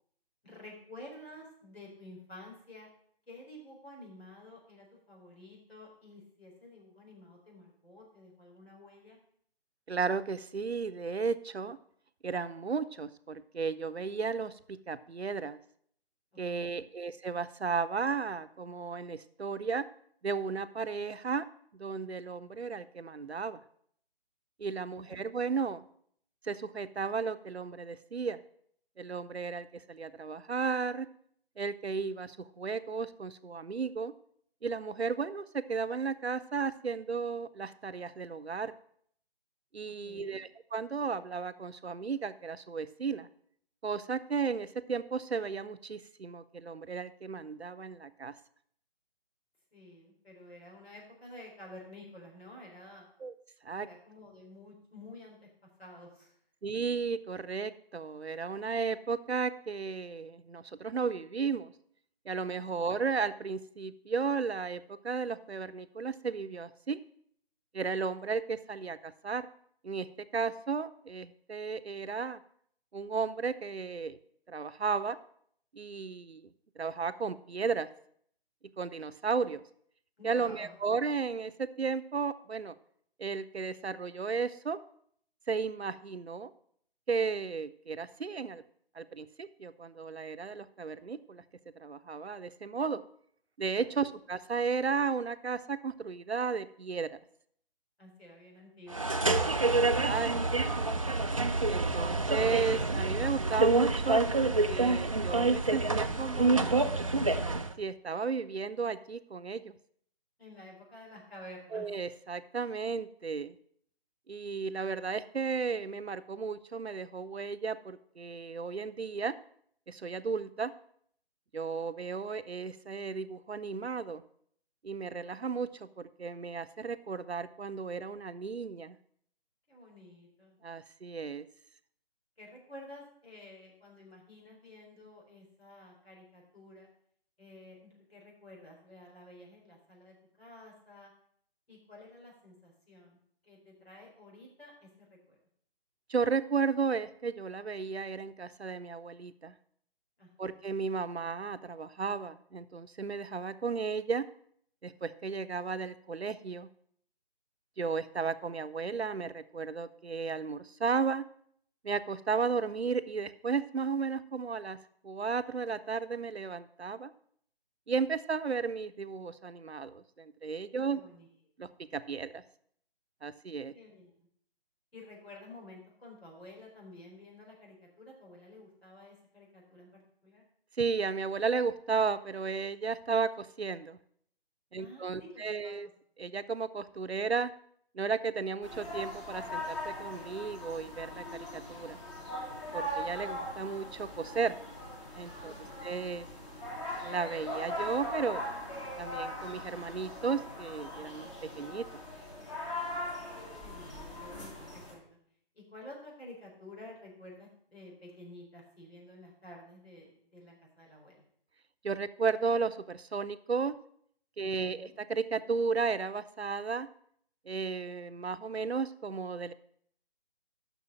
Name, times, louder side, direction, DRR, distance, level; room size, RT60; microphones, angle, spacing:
voice 1, 0.4-2.9 3.3-9.2 16.3-16.9 24.8-25.2 39.9-40.4 49.7-53.1 53.7-56.3 80.2-80.7 93.7-93.9 98.0-100.2 110.4-112.0 129.7-130.6 132.4-136.9 137.4-141.1 141.7-143.2 143.4-145.4 150.2-150.7 170.8-171.3 173.7-174.3 174.9-180.4 184.8-185.8 195.5-195.9 203.6-205.2 205.5-211.2 214.4-214.9, left 1 dB, 75° left, -2 dB, 4.3 m, -52 dB
voice 2, 9.9-11.8 12.2-15.6 16.4-19.9 20.2-21.5 21.7-23.6 24.6-25.9 26.4-28.4 29.0-31.1 31.6-34.1 34.6-38.7 39.7-43.3 43.8-48.3 53.2-53.3 53.6-53.9 56.6-61.7 62.3-67.0 67.7-69.5 69.8-70.1 70.3-72.4 72.9-74.2 74.5-75.2 75.7-76.5 76.8-77.9 78.8-79.6 80.2-82.7 83.2-84.8 85.5-86.5 87.1-88.6 88.9-91.4 91.8-93.0 93.6-97.2 100.0-100.3 100.6-100.9 101.7-106.9 107.8-109.8 111.7-113.6 114.3-119.4 119.9-120.7 121.5-124.2 124.8-129.0 130.6-131.5 146.1-149.6 150.4-154.3 154.8-156.7 157.8-161.2 161.8-164.8 165.0-167.1 167.9-171.0 171.6-172.4 173.2-173.7 180.8-184.0 184.7-185.9 186.2-187.5 187.9-192.0 192.7-194.5 195.1-195.5 195.8-196.3 197.0-198.4 199.0-201.8 211.8-213.7 214.4-216.9 217.5-219.5, right 5 dB, 85° right, 13 dB, 0.7 m, -34 dB
sound 1, 98.9-107.8, right 3 dB, 35° right, 0.4 m, -27 dB
sound 2, 188.6-204.9, left 1 dB, 30° left, 2.8 m, -40 dB
7.0 x 6.1 x 7.2 m, 0.64 s
figure-of-eight pair, 150°, 31 cm